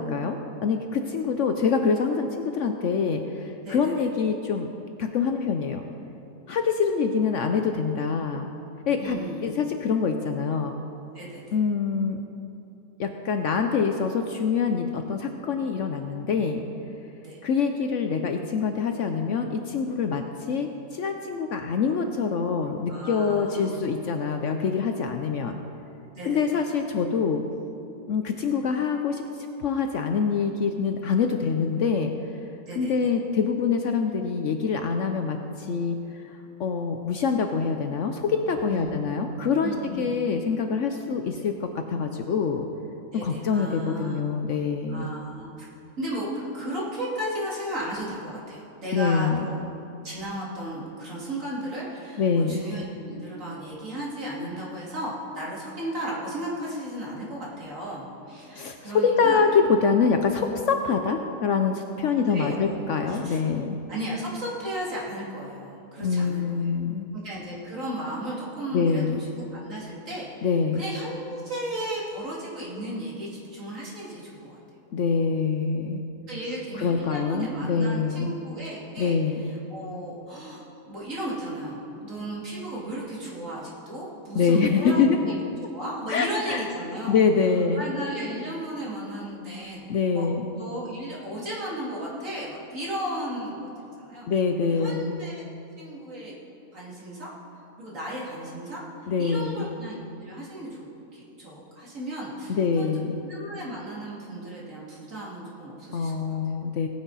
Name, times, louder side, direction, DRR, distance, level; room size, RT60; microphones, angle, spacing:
voice 1, 0.0-4.7 5.0-5.8 6.5-8.5 8.9-10.7 11.5-12.2 13.0-16.6 17.4-25.6 26.2-27.4 28.1-29.2 29.6-32.1 32.7-36.0 36.2-42.7 43.1-45.1 48.9-49.5 52.2-52.6 58.5-63.8 66.0-67.1 68.7-69.2 70.4-70.8 74.9-76.0 76.8-78.3 79.0-79.4 84.3-85.2 86.1-86.6 87.1-87.8 89.9-90.5 94.3-95.2 99.1-99.7 102.5-103.2 105.9-106.9, left 5 dB, 60° left, 5 dB, 0.9 m, -25 dB
voice 2, 3.6-4.1 9.0-9.5 11.1-11.6 17.2-17.4 22.9-24.0 26.1-26.6 32.6-33.1 38.7-39.0 39.6-40.1 43.1-44.2 44.9-45.7 46.0-49.6 50.0-59.4 62.0-62.7 63.1-63.5 63.9-66.6 67.1-70.3 70.7-74.6 76.3-79.1 79.7-85.3 85.7-87.2 87.8-90.3 90.5-94.3 94.7-95.4 95.8-96.3 96.7-97.3 97.8-98.8 99.2-99.9 100.2-100.9 101.1-102.8 103.2-106.3, right 1 dB, 55° right, -6 dB, 3.0 m, -35 dB
17.5 x 9.5 x 4.1 m, 2.8 s
omnidirectional pair, 1.6 m